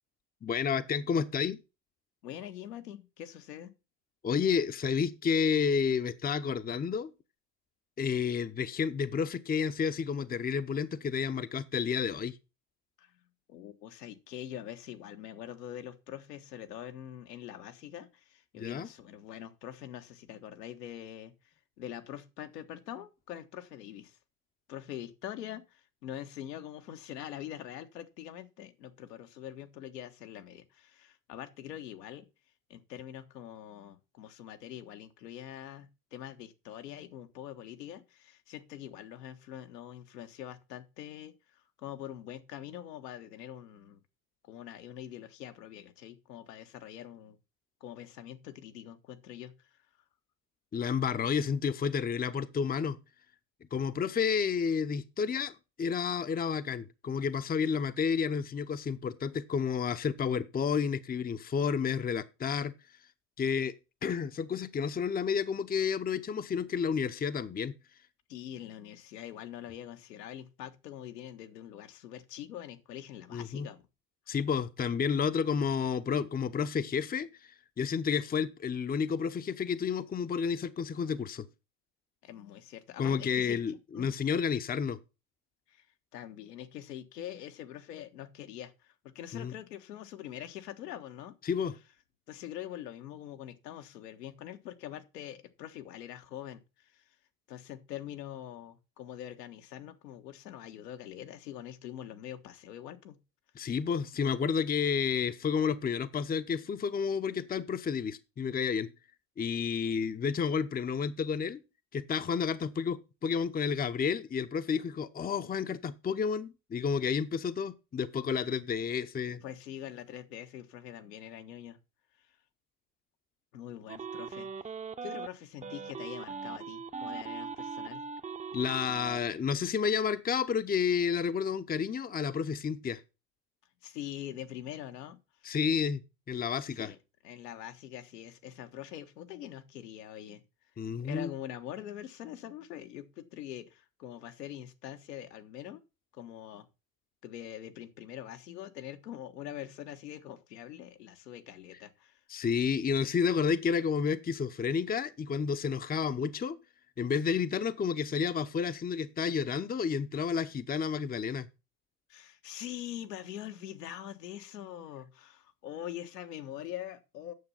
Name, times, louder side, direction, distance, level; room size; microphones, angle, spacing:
voice 1, 0.4-1.6 4.2-7.1 8.0-12.4 18.6-18.9 50.7-53.0 53.7-55.5 55.8-62.7 63.4-63.8 64.0-67.8 73.3-73.7 74.3-81.5 83.0-85.0 89.3-89.5 91.4-91.7 103.6-108.9 109.4-111.6 111.9-119.4 128.5-133.0 135.4-136.0 136.3-136.9 140.8-141.3 152.3-156.6 157.0-161.5, left 6 dB, 20° left, 0.8 m, -30 dB
voice 2, 2.2-3.7 13.0-13.2 13.5-21.3 21.8-24.2 24.7-32.3 32.7-44.0 44.4-47.4 47.8-49.8 68.3-73.9 82.2-84.1 85.7-85.8 86.1-91.3 92.3-97.0 97.5-103.2 103.6-103.7 119.4-121.8 123.5-124.5 125.0-128.1 133.8-135.6 136.7-137.0 137.2-140.4 141.0-145.8 146.1-146.7 147.2-152.2 162.1-167.3, left 11 dB, 80° left, 1.6 m, -44 dB
sound 1, 123.9-125.3 125.6-129.2, right 5 dB, 15° right, 0.8 m, -40 dB
9.4 x 7.1 x 5.7 m
hypercardioid pair, 80°, 48 cm